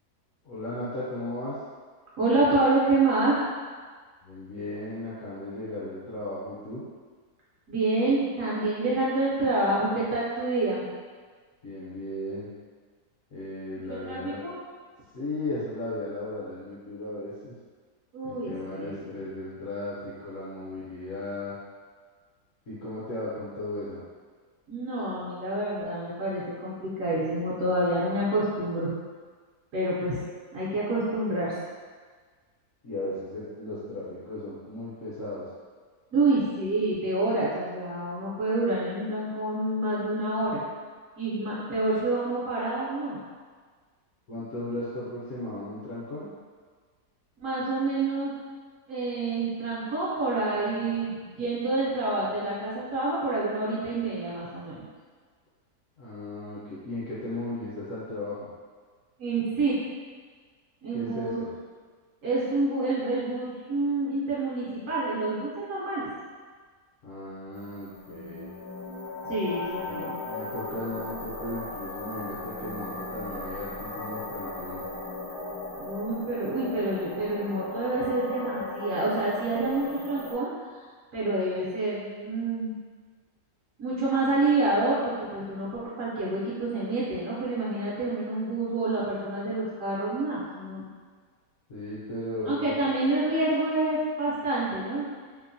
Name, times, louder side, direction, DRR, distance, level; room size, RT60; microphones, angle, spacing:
voice 1, 0.4-1.5 4.2-6.8 11.6-12.5 13.3-14.4 15.1-17.5 18.2-21.6 22.7-24.0 32.8-35.5 44.3-46.3 56.0-58.5 60.9-61.5 67.0-68.5 69.7-74.8 91.7-92.7, left 1 dB, 65° left, -9 dB, 0.8 m, -36 dB
voice 2, 2.2-3.4 7.7-10.9 13.9-14.6 18.1-19.0 24.7-28.9 29.7-30.2 30.5-31.5 36.1-40.6 41.2-43.2 47.4-48.4 48.9-54.8 59.2-59.8 60.8-61.4 62.2-66.1 69.2-70.2 75.8-80.8 81.1-82.7 83.8-90.9 92.5-95.1, right 2 dB, 65° right, -8 dB, 0.9 m, -27 dB
sound 1, 67.5-80.3, left 2 dB, 35° left, 0.4 m, -37 dB
2.8 x 2.1 x 2.5 m, 1.5 s
omnidirectional pair, 1.8 m